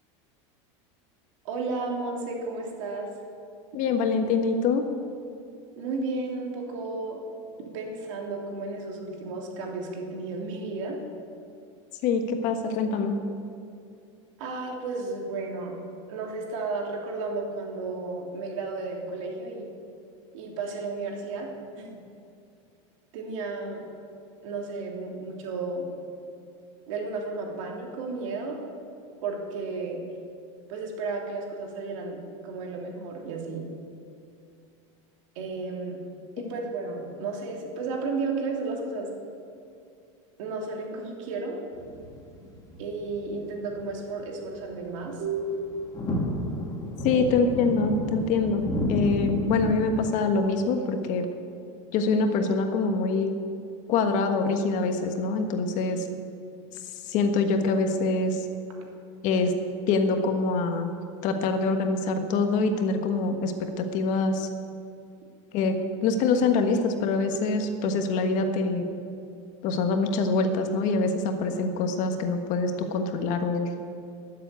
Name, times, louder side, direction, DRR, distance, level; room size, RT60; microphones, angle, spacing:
voice 1, 1.4-3.1 5.8-7.2 7.7-11.0 14.4-15.8 16.1-19.7 20.3-21.5 21.8-22.0 23.1-23.8 24.4-25.9 26.9-28.6 29.2-30.0 30.7-33.7 35.3-36.0 36.4-39.1 40.4-41.6 42.8-45.6 47.1-47.3 55.8-56.0, right 3 dB, 75° right, 0 dB, 3.0 m, -33 dB
voice 2, 3.7-4.8 12.0-13.2 36.4-36.5 47.0-48.6 48.9-51.3 51.9-53.3 53.9-56.0 57.0-58.5 59.2-59.5 59.9-60.9 61.2-64.5 65.5-65.8 66.0-68.8 69.6-73.7, left 4 dB, 50° left, 6 dB, 1.5 m, -25 dB
sound 1, 41.7-44.0 44.4-49.8, left 1 dB, 20° left, 2.7 m, -31 dB
13.0 x 7.6 x 9.4 m, 2.4 s
supercardioid pair, 125°, 16 cm